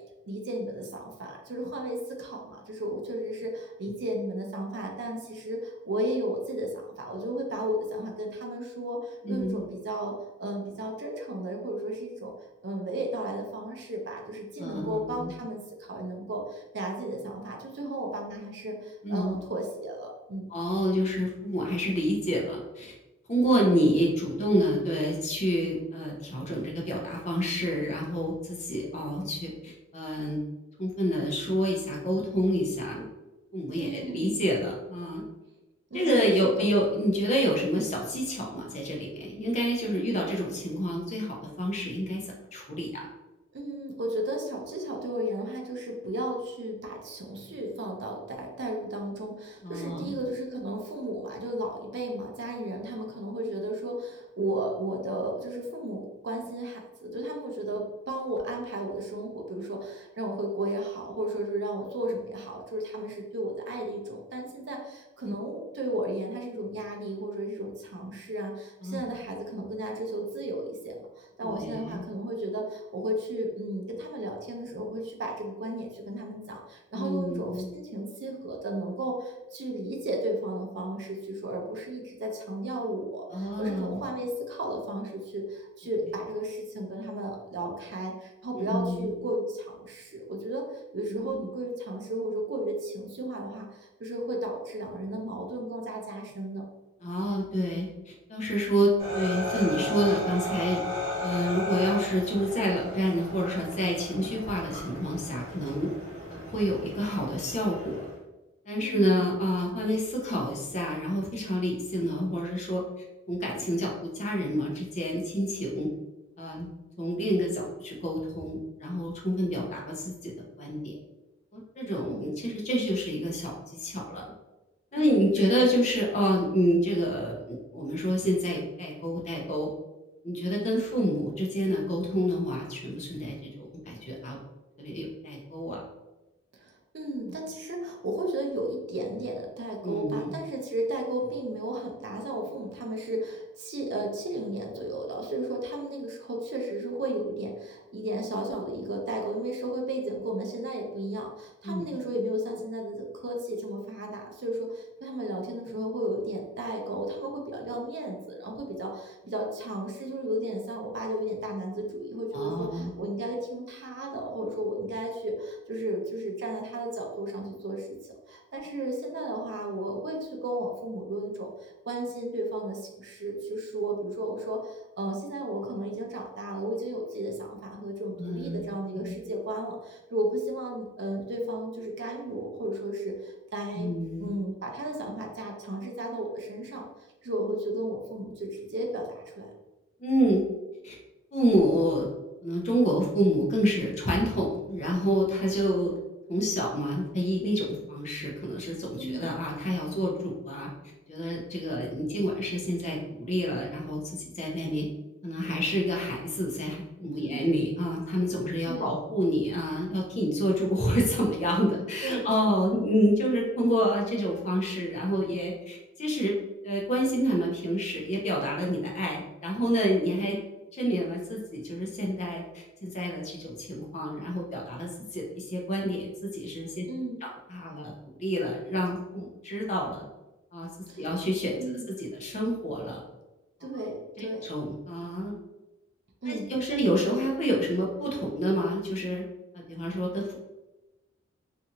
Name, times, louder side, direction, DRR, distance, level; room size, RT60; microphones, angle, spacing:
voice 1, 0.2-12.3 12.6-20.5 23.4-23.6 33.8-34.4 35.9-36.7 39.9-40.2 43.5-96.6 108.8-109.2 121.9-122.2 125.0-125.2 136.6-168.0 168.3-183.9 184.2-186.8 187.2-189.5 199.0-199.4 207.1-207.5 208.7-208.9 212.0-212.3 212.7-213.0 226.8-227.2 230.9-231.0 231.6-231.9 233.6-234.4 236.2-236.5, right 1 dB, 55° right, 1 dB, 0.5 m, -34 dB
voice 2, 9.2-9.6 14.6-15.3 19.0-19.4 20.5-22.9 23.3-30.4 30.8-33.0 33.5-35.2 35.9-43.1 49.6-50.1 65.2-65.3 68.8-69.0 71.4-72.0 76.9-77.7 83.3-84.0 88.5-89.1 91.1-91.4 97.0-100.8 101.2-105.9 106.3-108.1 108.7-112.8 113.3-115.9 116.4-116.7 117.0-120.3 120.6-120.9 121.5-124.2 124.9-129.7 130.2-134.4 134.8-135.8 139.8-140.3 151.6-151.8 162.3-162.9 178.2-178.6 178.9-179.1 183.7-184.4 190.0-190.4 190.8-191.0 191.3-192.1 192.4-195.9 196.3-200.7 201.1-204.9 205.2-216.4 216.6-220.4 220.7-226.8 227.2-230.0 230.5-230.7 231.0-231.6 231.9-233.0 234.2-235.3 236.3-239.2 239.5-240.4, equal, 35° left, 0 dB, 0.5 m, -28 dB
sound 1, 99.0-108.1, left 1 dB, 30° right, 1.0 m, -35 dB
2.6 x 2.4 x 2.8 m, 1.0 s
head